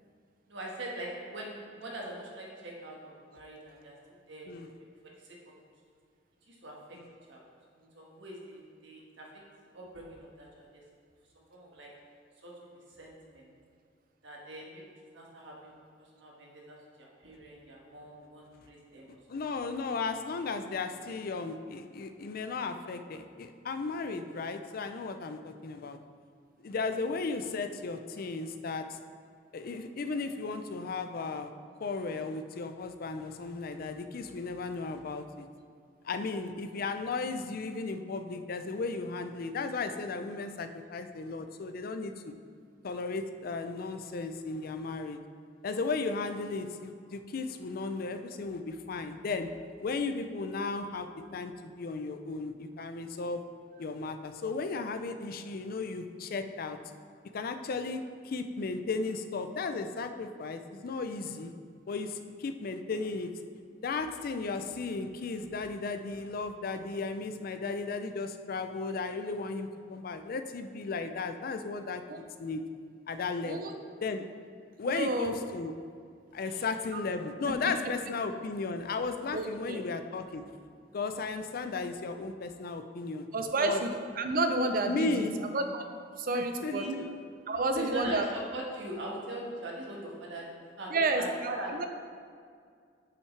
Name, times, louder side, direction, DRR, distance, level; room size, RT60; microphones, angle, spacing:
voice 1, 0.5-4.5 5.2-5.4 6.5-7.0 7.3-7.4 7.7-9.3 9.7-10.8 11.3-11.9 12.4-13.5 14.2-14.8 15.1-19.4 76.4-76.6 86.7-86.9 87.7-90.4 90.8-91.8, right 1 dB, 80° right, -2 dB, 1.4 m, -42 dB
voice 2, 19.3-26.0 26.6-29.0 29.5-31.5 31.8-35.5 36.0-42.3 42.8-45.2 45.6-49.5 49.8-53.4 53.8-56.8 57.3-61.5 61.9-63.3 63.8-72.6 73.1-73.6 74.0-74.2 74.8-75.7 76.3-80.4 80.9-83.3 83.6-83.8 84.9-85.3 86.3-86.7 88.0-88.2, left 4 dB, 55° left, 8 dB, 0.4 m, -35 dB
voice 3, 74.8-75.3 76.9-77.0 79.3-79.8 83.3-85.3 85.5-85.9 86.1-86.8 87.5-88.3 90.9-91.9, right 2 dB, 50° right, 6 dB, 0.6 m, -30 dB
8.0 x 5.5 x 3.2 m, 2.2 s
head